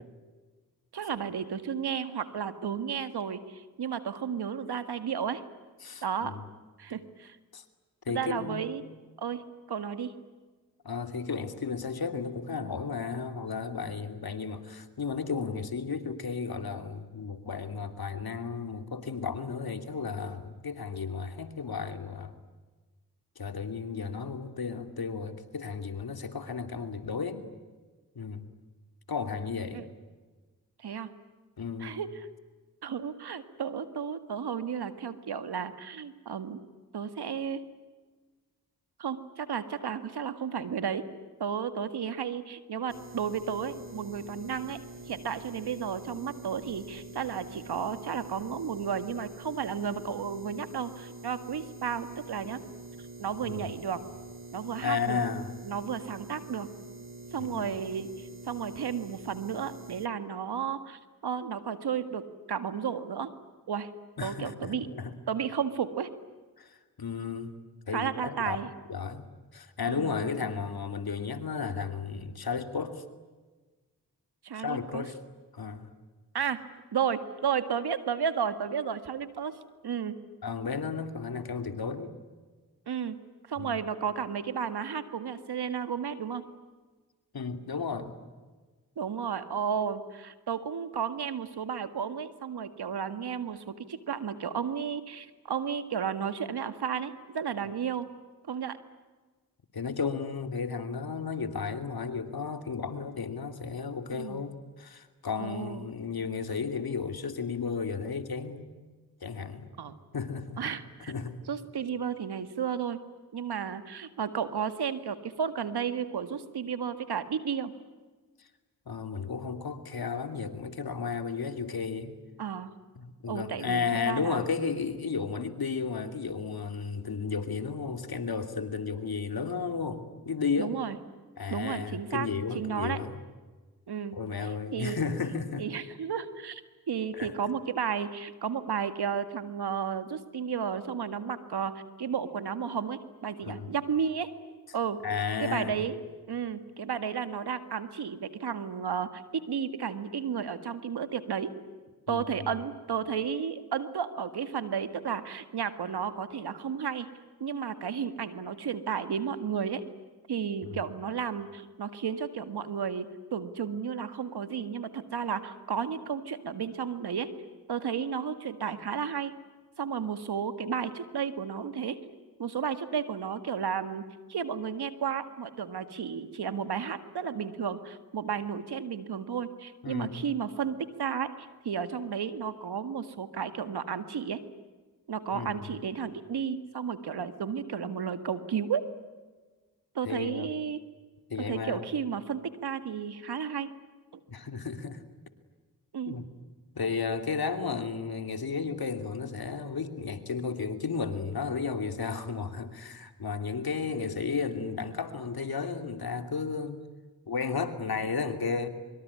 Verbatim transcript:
Chắc là bài đấy tớ chưa nghe, hoặc là tớ nghe rồi nhưng mà tớ không nhớ được ra giai điệu ấy. Ừ. Đó. Thật Thì ra là kiểu với... Ơi, cậu nói đi. ờ, thì cái bạn Steven Sanchez thì nó cũng khá là nổi mà, hoặc là bài bạn gì mà, nhưng mà nói chung là nghệ sĩ u ét u ca gọi là một bạn mà tài năng, một có thiên bẩm nữa thì chắc là cái thằng gì mà hát cái bài mà, trời tự nhiên giờ nói luôn tiêu tiêu rồi, cái, cái thằng gì mà nó sẽ có khả năng cảm ơn tuyệt đối ấy. Ừ. Có một thằng như vậy. Ừ, thế à? Ừ. tớ, tớ, tớ, tớ hầu như là theo kiểu là ừm, tớ sẽ không, chắc là chắc là chắc là không phải người đấy. Tớ tớ thì hay, nếu mà đối với tớ ấy, một người toàn năng ấy, hiện tại cho đến bây giờ trong mắt tớ thì chắc là chỉ có chắc là có mỗi một người, nhưng mà không phải là người mà cậu vừa nhắc đâu. Đó là Chris Brown. Tức là nhá, nó vừa nhảy được, nó vừa hát được, À. nó vừa sáng tác được, xong rồi xong rồi thêm một phần nữa đấy là nó ờ, nó còn chơi được cả bóng rổ nữa. Uầy, tớ kiểu tớ bị tớ bị không phục ấy. Ừ. Khá là Thì đa quá giỏi, tài. giỏi. À đúng rồi, cái thằng mà, mà mình vừa nhắc nó là thằng Charlie Potts. Charlie Charlie Potts. Potts. Ờ. À, rồi rồi, tớ biết tớ biết rồi tớ biết rồi, Charlie Potts. Ừ. Ờ, bé nó nó có khả năng cảm ơn tuyệt đối. Ừ. Ừ. Xong rồi nó có cả mấy cái bài mà hát cùng với cả Selena Gomez đúng không? Ừ, đúng rồi. Đúng rồi. Ồ, tớ cũng có nghe một số bài của ông ấy, xong rồi kiểu là nghe một số cái trích đoạn mà kiểu ông ấy ông ấy kiểu là nói chuyện với cả fan ấy, rất là đáng yêu, công nhận. Thì nói chung thì thằng đó nó vừa tài mà vừa có thiên bẩm nữa thì nó sẽ ok Ừ. hơn. Còn Ồ. nhiều nghệ sĩ thì ví dụ Justin Bieber giờ thấy chán chẳng hạn. Ờ. Justin Bieber thì ngày xưa thôi, nhưng mà ờ, cậu có xem kiểu cái phốt gần đây của Justin Bieber với cả Diddy không? Ờ, mình cũng không có care lắm về mấy cái drama bên u ét u ca ấy. À. Ồ, Vâng. tại vì thật À ra đúng rồi, là... cái cái, cái, cái vụ mà Diddy mà cái vụ mà tình dục gì đúng không, scandal tình tình dục gì lớn đó đúng không, Diddy á. Đúng rồi, đúng rồi, À chính kinh xác, dị quá, chính kinh nó dị đấy. quá. Ừ. Ôi mẹ ơi. Thì thì thì thì có một cái bài có một bài kìa, thằng ờ, Justin Bieber xong rồi nó mặc ờ, cái bộ quần áo màu hồng ấy, bài gì Ừ. nhỉ, Yummy ấy. Ừ. cái bài À. đấy ừ, cái bài đấy là nó đang ám chỉ về cái thằng uh, Diddy với cả những cái người ở trong cái bữa tiệc đấy. Ừ. Tôi thấy ấn tôi thấy ấn tượng ở cái phần đấy, tức là nhạc của nó có thể là không hay, nhưng mà cái hình ảnh mà nó truyền tải đến mọi người ấy thì Ừ. kiểu nó làm nó khiến cho kiểu mọi người tưởng chừng như là không có gì, nhưng mà thật ra là có những câu chuyện ở bên trong đấy ấy. Tôi thấy nó truyền tải khá là hay. Xong rồi một số cái bài trước đây của nó cũng thế, một số bài trước đây của nó kiểu là khi mọi người nghe qua mọi tưởng là chỉ chỉ là một bài hát rất là bình thường, một bài nổi trend bình thường thôi, Ừ. nhưng mà khi mà phân tích ra ấy thì ở trong đấy nó có một số cái kiểu nó ám chỉ ấy, nó có Ừ. ám chỉ đến thằng Diddy, xong rồi kiểu là giống như kiểu là một lời cầu cứu ấy. tôi thì thấy thì tôi vậy thấy kiểu mà. khi mà phân tích ra thì khá là hay. Ừ. Ừ. Thì ờ, cái đám mà nghệ sĩ u ca thường nó sẽ viết nhạc trên câu chuyện của chính mình, đó là lý do vì sao mà mà những cái nghệ sĩ đẳng cấp thế giới người ta cứ quen hết thằng này tới thằng kia.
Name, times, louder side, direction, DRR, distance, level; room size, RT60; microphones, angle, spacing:
voice 1, 0.9-5.4 6.0-6.4 6.8-7.4 8.1-8.8 9.2-10.1 14.2-14.3 29.7-29.9 30.8-31.1 31.8-32.1 32.8-36.6 36.9-37.6 39.0-41.1 41.4-44.8 45.1-52.6 53.2-54.0 54.5-55.2 55.6-56.7 57.3-63.3 63.7-63.9 64.2-64.9 65.3-66.1 67.9-68.7 69.9-70.1 74.4-75.0 76.3-76.6 76.9-79.5 79.8-80.2 82.9-83.2 83.5-86.4 89.0-98.1 98.5-98.8 104.1-104.4 105.4-105.8 109.8-109.9 110.6-111.1 111.5-113.0 113.3-117.7 122.4-122.7 123.3-124.4 130.6-131.0 131.5-132.3 132.5-133.0 133.9-134.2 134.7-135.0 135.6-136.6 136.9-144.3 144.7-145.0 145.4-146.0 146.3-151.5 152.1-157.1 157.4-159.8 160.3-167.3 167.7-169.3 169.8-172.0 172.4-174.0 174.3-184.4 185.1-188.8 190.0-190.8 191.5-193.7 194.1-194.2 195.9-196.1, right 7 dB, 85° right, 11 dB, 1.9 m, -33 dB
voice 2, 5.8-6.4 7.5-7.6 8.0-8.6 10.8-22.4 23.4-27.5 28.1-28.4 29.1-29.8 31.6-32.0 53.4-53.6 54.8-55.5 57.4-57.7 64.2-65.1 66.6-67.6 67.9-68.6 68.9-73.0 74.5-75.2 75.5-75.9 80.4-82.2 83.6-83.8 87.3-88.2 99.7-108.7 109.2-109.7 110.1-110.6 111.1-111.4 118.4-118.5 118.9-122.1 122.9-130.8 131.4-133.2 134.1-135.7 137.1-137.3 143.4-143.7 145.0-145.8 152.1-152.3 160.6-160.8 179.8-180.2 185.3-185.6 190.1-190.5 191.3-191.9 194.3-195.0 196.1-196.3 196.7-206.9 207.3-208.7, left 5 dB, 70° left, 9 dB, 2.8 m, -33 dB
sound 1, 42.9-60.1, right 2 dB, 35° right, 2.1 m, -46 dB
25.0 x 24.5 x 9.8 m, 1.3 s
cardioid pair, 40°, 38 cm